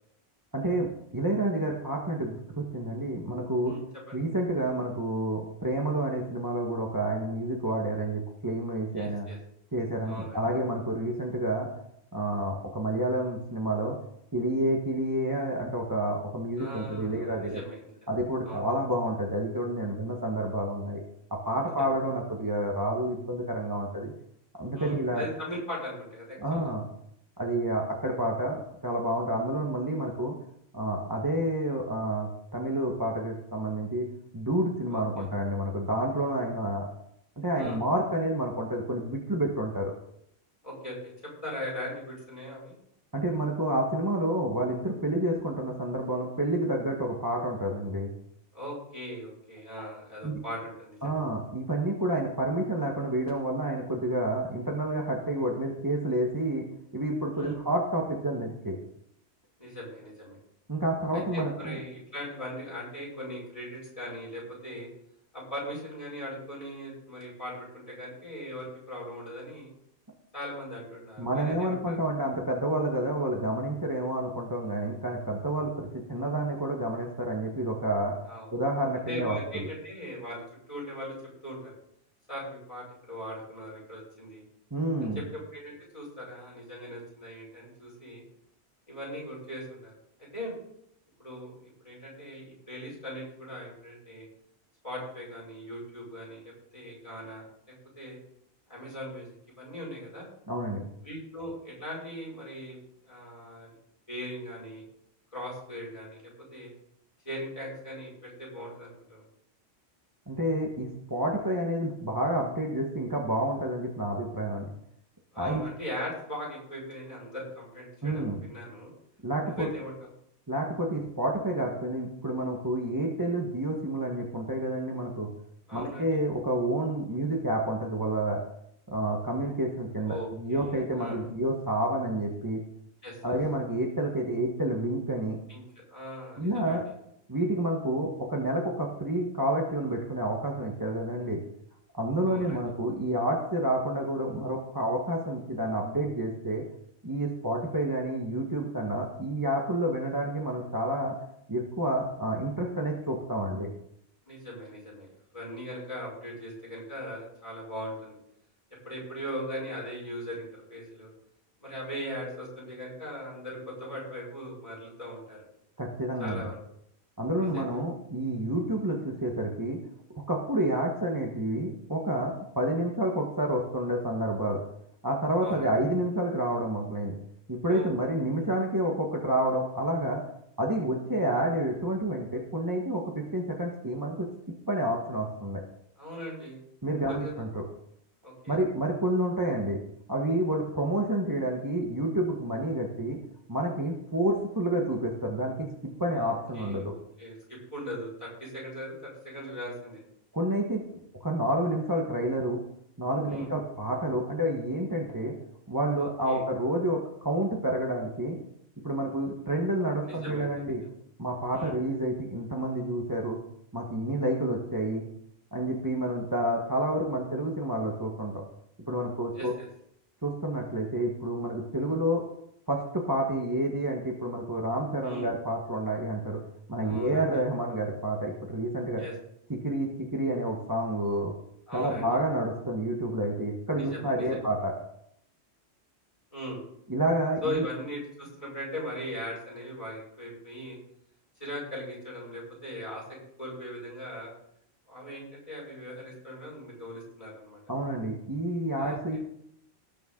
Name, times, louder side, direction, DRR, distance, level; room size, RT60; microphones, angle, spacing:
voice 1, 0.5-3.8 4.1-9.3 9.7-11.7 12.1-14.0 14.3-17.6 18.1-21.0 21.4-24.1 24.6-25.2 26.4-26.9 27.4-30.3 30.7-34.1 34.3-36.9 37.4-39.9 43.1-48.1 50.2-50.4 51.0-56.7 56.9-58.8 60.7-61.8 71.2-78.1 78.5-79.7 84.7-85.2 100.5-100.9 110.3-114.7 115.4-115.6 118.0-118.4 119.2-119.7 120.5-125.3 125.7-128.4 128.9-132.6 133.2-135.4 136.4-136.8 137.3-141.4 141.9-146.6 147.0-151.1 151.5-153.7 165.8-166.4 167.2-169.8 170.1-174.6 175.0-177.2 177.5-180.2 180.6-184.3 184.7-185.6 186.8-187.6 188.5-189.8 190.1-193.2 193.5-195.7 196.0-196.9 200.3-200.9 201.2-202.6 203.0-205.4 205.7-208.4 208.8-210.8 211.2-213.4 213.7-215.0 215.5-218.4 218.9-219.5 220.2-222.2 222.7-226.4 226.7-229.0 229.6-231.3 231.7-234.7 236.9-237.6 247.7-249.2, right 1 dB, 20° right, -1 dB, 1.4 m, -29 dB
voice 2, 3.7-4.1 8.9-9.4 10.0-10.4 16.6-18.1 18.4-18.6 21.8-21.9 24.7-26.7 34.9-35.3 37.6-37.8 40.6-41.0 41.4-42.8 48.5-51.2 57.3-57.6 59.6-60.4 61.1-64.9 65.3-69.7 70.3-72.0 78.3-78.5 79.1-80.4 80.7-81.1 81.4-81.7 82.3-84.4 85.0-88.2 88.9-89.9 90.3-90.5 91.2-91.5 91.8-94.3 94.8-98.2 98.7-99.3 99.6-100.3 101.0-102.8 103.0-103.7 104.1-104.8 105.3-106.7 107.3-109.2 115.3-118.9 119.6-119.9 125.7-126.2 130.0-131.3 133.0-133.3 135.5-136.8 142.2-142.6 154.3-155.1 155.3-158.2 158.8-161.1 161.6-165.4 166.2-166.6 167.4-167.7 175.4-175.7 177.7-177.9 186.0-186.6 187.1-187.3 188.2-188.6 196.1-197.3 197.7-200.0 203.3-203.5 206.0-206.4 210.0-210.5 210.8-210.9 211.5-211.8 219.3-219.7 225.0-225.3 226.8-227.3 229.0-229.1 231.7-232.1 233.8-234.4 236.3-236.6 237.4-240.8 241.4-244.3 244.9-247.6 248.8-249.0, equal, 30° left, -5 dB, 5.8 m, -39 dB
19.0 x 6.9 x 3.9 m, 0.72 s
omnidirectional pair, 1.1 m